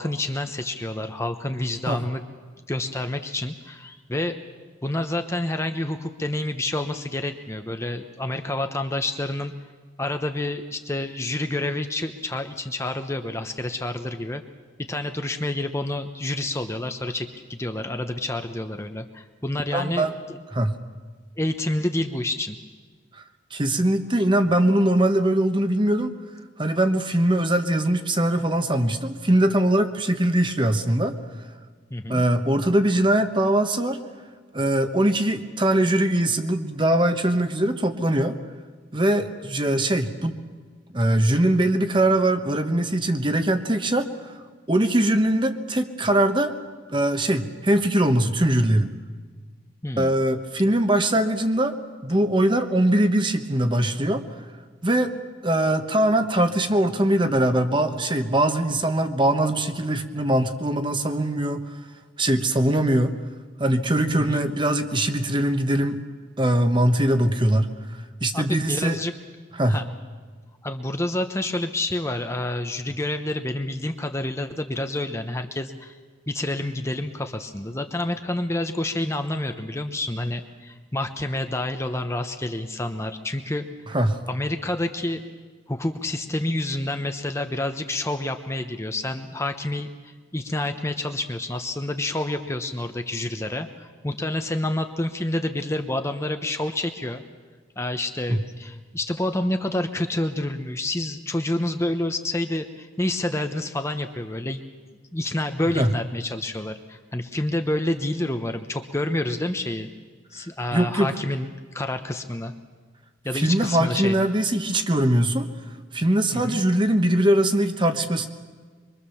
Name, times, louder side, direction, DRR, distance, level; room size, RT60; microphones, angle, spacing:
voice 1, 0.0-2.2 2.7-4.4 4.8-9.5 10.0-14.4 14.8-20.1 21.4-22.6 31.9-32.2 49.8-50.1 64.2-64.4 68.3-69.1 69.7-69.9 70.6-76.0 76.3-83.6 84.3-85.2 85.7-97.2 97.8-104.6 105.1-109.9 110.3-112.5 113.2-114.2 116.3-116.6, left 1 dB, 15° left, 6 dB, 0.9 m, -28 dB
voice 2, 19.7-20.1 20.5-20.8 23.2-23.3 23.5-26.1 26.6-31.2 32.1-34.0 34.5-38.4 38.9-40.4 40.9-44.3 44.7-46.5 46.9-48.9 50.0-51.8 52.0-54.2 54.8-55.1 55.4-61.7 62.2-63.2 63.6-66.0 66.4-67.7 68.2-69.0 69.6-69.8 83.9-84.2 98.3-98.4 105.8-105.9 110.4-110.5 110.7-111.2 113.3-115.5 115.9-118.3, right 1 dB, 25° right, 7 dB, 1.2 m, -21 dB
24.0 x 24.0 x 7.1 m, 1.5 s
head